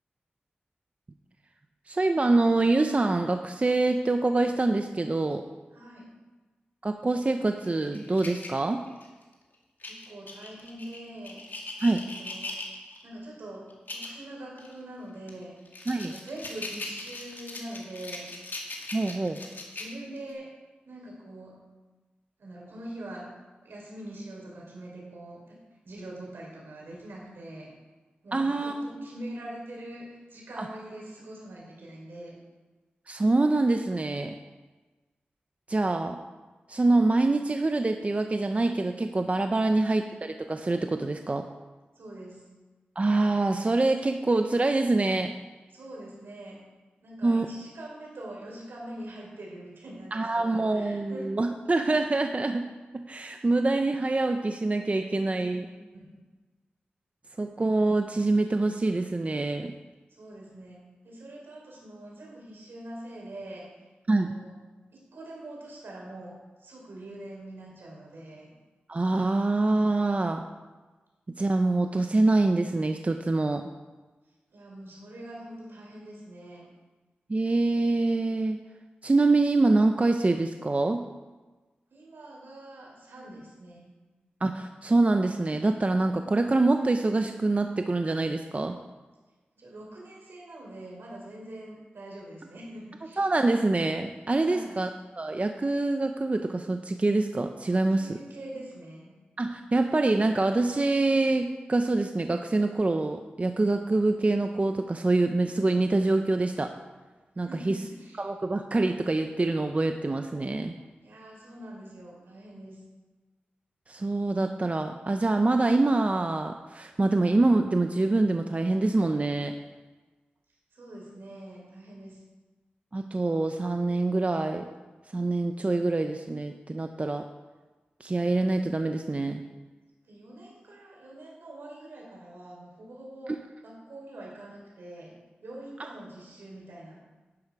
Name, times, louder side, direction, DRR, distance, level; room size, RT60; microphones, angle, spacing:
voice 1, 1.9-5.4 6.8-8.8 11.8-12.0 15.9-16.2 18.9-19.4 28.3-29.1 30.6-30.7 33.1-34.4 35.7-36.2 36.7-41.5 43.0-45.3 47.2-47.5 50.1-55.6 57.4-59.7 64.1-64.3 68.9-70.4 71.4-73.7 77.3-78.6 79.0-81.1 84.4-88.8 93.2-94.9 95.2-98.2 99.4-106.7 107.4-107.8 108.2-110.7 113.9-119.6 122.9-124.7 125.1-127.2 128.0-129.4 135.8-135.9, right 2 dB, 35° right, 6 dB, 0.7 m, -25 dB
voice 2, 5.7-6.1 9.8-11.4 11.9-12.6 13.0-15.6 15.9-18.3 19.2-20.5 20.8-21.6 22.4-23.3 23.6-25.6 25.8-27.7 28.2-32.4 40.0-40.1 42.0-42.4 45.7-46.6 47.0-51.3 51.7-51.9 53.4-53.5 55.2-55.7 60.1-60.8 61.0-63.7 64.2-64.5 64.9-68.5 74.5-76.7 81.9-84.0 89.5-93.3 94.2-94.8 98.0-99.2 107.4-108.3 111.0-112.8 120.7-122.2 130.1-133.3 133.6-135.2 135.4-137.0, right 1 dB, 80° right, -2 dB, 4.3 m, -44 dB
sound 1, 7.6-9.2 9.8-13.0 13.7-14.2 14.6-14.7 15.3-20.3, left 2 dB, 60° left, 2.2 m, -40 dB
11.0 x 10.5 x 4.8 m, 1.2 s
cardioid pair, 50°, 4 cm